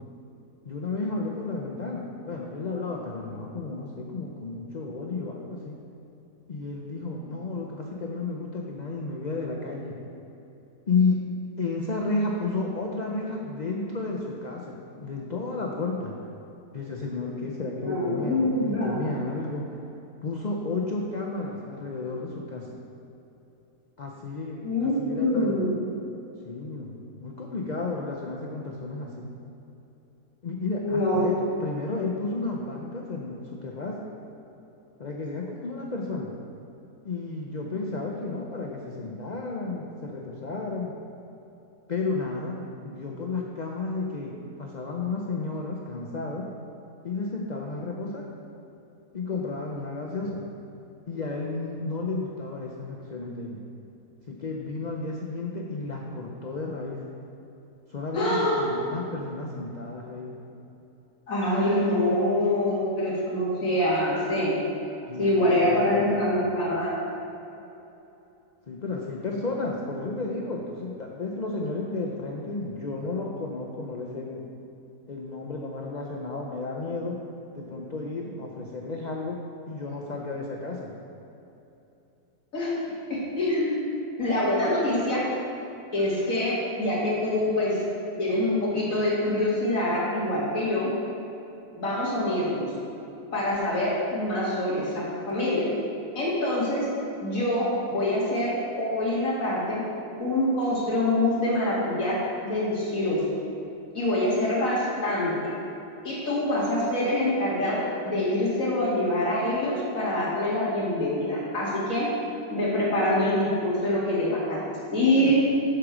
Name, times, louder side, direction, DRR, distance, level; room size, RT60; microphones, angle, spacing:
voice 1, 0.7-5.8 6.5-10.0 10.9-11.3 11.6-16.2 16.7-19.8 20.2-22.7 24.0-25.7 26.4-29.3 30.4-31.3 31.6-34.1 35.0-36.3 37.0-40.9 41.9-46.5 47.0-48.3 49.1-50.4 51.1-53.6 54.3-57.0 57.9-60.3 65.1-65.8 68.7-74.5 75.1-77.2 77.5-80.9 115.2-115.3, left 3 dB, 80° left, -1 dB, 0.4 m, -32 dB
voice 2, 17.8-19.1 24.6-25.7 30.8-31.3 58.1-58.7 61.3-64.6 65.2-66.9 82.5-82.7 83.1-83.9 84.2-85.2 85.9-87.8 88.2-90.9 91.7-92.7 93.3-95.7 96.1-96.9 97.2-99.8 100.2-102.2 102.4-103.2 103.9-105.6 106.0-112.1 112.5-114.7 114.9-115.4, left 1 dB, 60° left, -8 dB, 2.6 m, -25 dB
7.7 x 5.0 x 6.0 m, 2.9 s
omnidirectional pair, 1.7 m